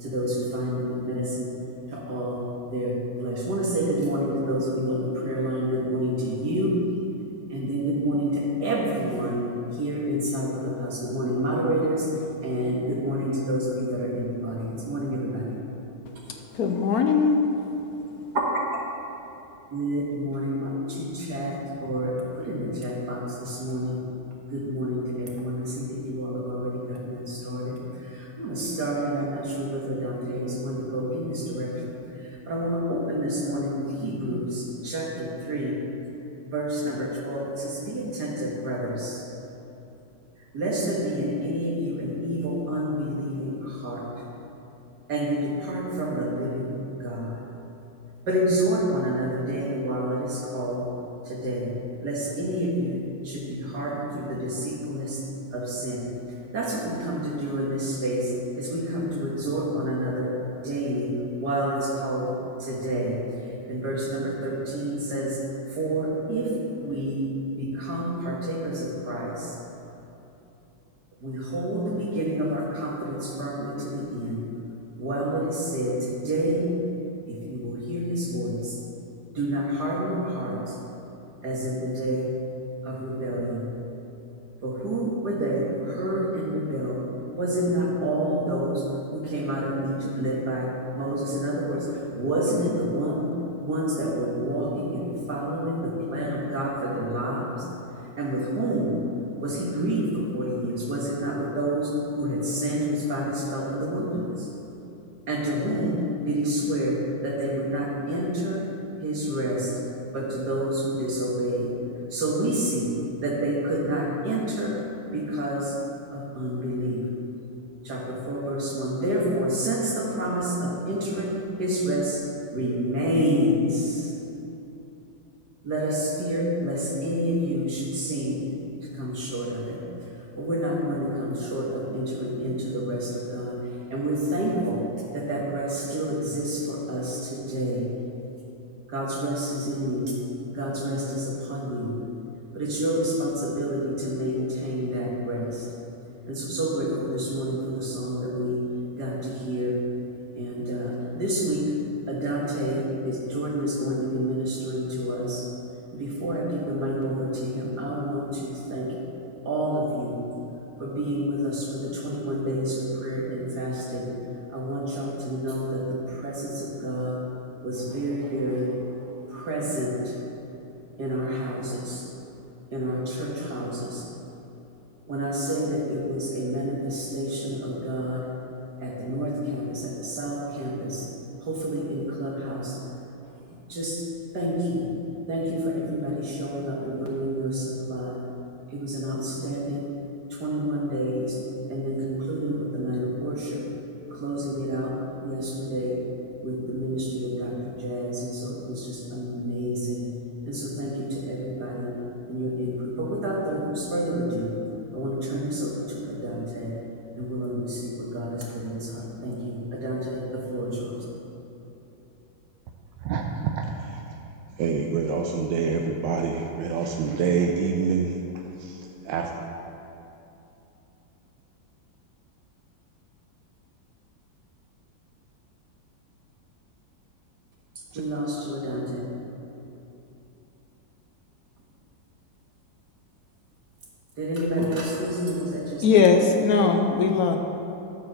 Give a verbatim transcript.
to those who find them a medicine to all their flesh. I want to say good morning to those of you on the prayer line. Good morning to you, and then good morning to everyone here inside of the house. Good morning, moderators, and good morning to those of you that are in the audience. Good morning, everybody. Good morning. Good morning. Why don't you chat or put in the chat box this morning? Good morning to everyone. I see that you all have already gotten that started. I'm going to start, and I'm not sure whether Dante is going to go in this direction, but I want to open this morning with Hebrews chapter three, verse number twelve. It says, "Be attentive, brothers, lest there be in any of you an evil, unbelieving heart, and you depart from the living God. But exhort one another daily while it is called today, lest any of you should be hardened through the deceitfulness of sin." That's what we come to do in this space, is we come to exhort one another daily while it's called today. And verse number thirteen says, "For if we become partakers of Christ, we hold the beginning of our confidence firmly to the end. While it is said, today, if you will hear his voice, do not harden your hearts as in the day of rebellion. For who were they who heard and rebelled? Was it not all those who came out of Egypt led by Moses?" In other words, wasn't it the one, ones that were walking and following the plan of God for their lives? And with whom was he grieved for forty years? Was it not with those who had sinned, whose bodies fell in the wilderness? And to whom did he swear that they would not enter his rest, but to those who disobeyed? So we see that they could not enter because of unbelief. Chapter four, verse one, "Therefore, since the promise of entering his rest remains, let us fear lest any of you should seem to come short of it." But we're not going to come short of entering into the rest of God. And we're thankful that that rest still exists for us today. God's rest is in you. God's rest is upon you. But it's your responsibility to maintain that rest. And so, so grateful this morning for the song that we got to hear. And uh, this week, Adante, is, Jordan is going to be ministering to us. Before I give the mic over to him, I want to thank all of you for being with us for the twenty-one days of prayer and fasting. I want y'all to know that the presence of God was very, very present in our houses, in our church houses. When I say that it was a manifestation of God at the North Campus, at the South Campus, hopefully in Clubhouse, just thank you. Thank you for everybody showing up and bringing your supply. It was an outstanding twenty-one days, and then concluding with the night of worship, closing it out yesterday with the ministry of Doctor Jazz, and so it was just amazing. And so thank you to everybody and your input. But without further ado, I want to turn this over to Adante, and we're going to see what God has put in his heart. Thank you. Adante, the floor is yours. Hey, great awesome day, everybody. Great awesome day, evening, after. We lost you, Adante. Did anybody else listen? Was that just Yes, no, we lost.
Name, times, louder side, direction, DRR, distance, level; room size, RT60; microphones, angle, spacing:
voice 1, 0.0-1.5 1.9-2.4 2.7-2.9 3.2-6.8 7.5-9.4 9.8-12.1 12.4-15.5 19.7-24.0 24.5-27.8 28.1-31.9 32.5-35.7 36.4-39.2 40.5-44.0 45.1-46.7 47.0-47.4 48.3-50.8 51.3-51.7 52.0-53.0 53.2-55.2 55.5-56.0 56.5-60.3 60.6-61.1 61.4-62.3 62.6-63.2 63.7-65.4 65.7-66.5 66.8-67.3 67.5-69.5 71.2-74.4 75.0-76.7 77.3-78.8 79.3-80.8 81.4-82.3 82.8-83.6 84.6-87.0 87.3-88.8 89.1-93.2 93.6-97.7 98.2-99.0 99.4-104.5 105.3-108.6 109.0-109.7 110.1-111.7 112.1-112.9 113.2-114.8 115.1-115.8 116.1-117.0 117.8-122.2 122.5-124.1 125.6-128.4 128.9-129.8 130.4-133.6 133.9-134.8 135.1-137.9 138.9-140.2 140.5-142.0 142.6-145.7 146.3-148.6 149.0-149.8 150.4-151.7 152.1-155.5 155.9-158.9 159.4-160.2 160.8-164.1 164.5-167.2 167.6-168.7 169.3-170.1 171.0-172.0 172.7-174.1 175.1-178.3 178.8-181.1 181.4-182.8 183.7-184.0 184.3-184.9 185.3-188.2 188.7-189.9 190.4-191.4 191.7-193.6 194.1-194.9 195.2-196.0 196.4-200.1 200.5-201.9 202.3-204.5 204.9-206.7 207.2-211.0 228.0-229.1 234.2-236.0, equal, 60° right, -3 dB, 2.1 m, -28 dB
voice 2, 16.5-17.5 235.8-237.4, left 5 dB, 75° left, 5 dB, 0.8 m, -20 dB
voice 3, 213.0-214.0 214.6-218.2 218.6-219.3 227.9-228.0, right 5 dB, 75° right, 2 dB, 1.3 m, -26 dB
13.0 x 4.7 x 6.5 m, 2.9 s
omnidirectional pair, 2.1 m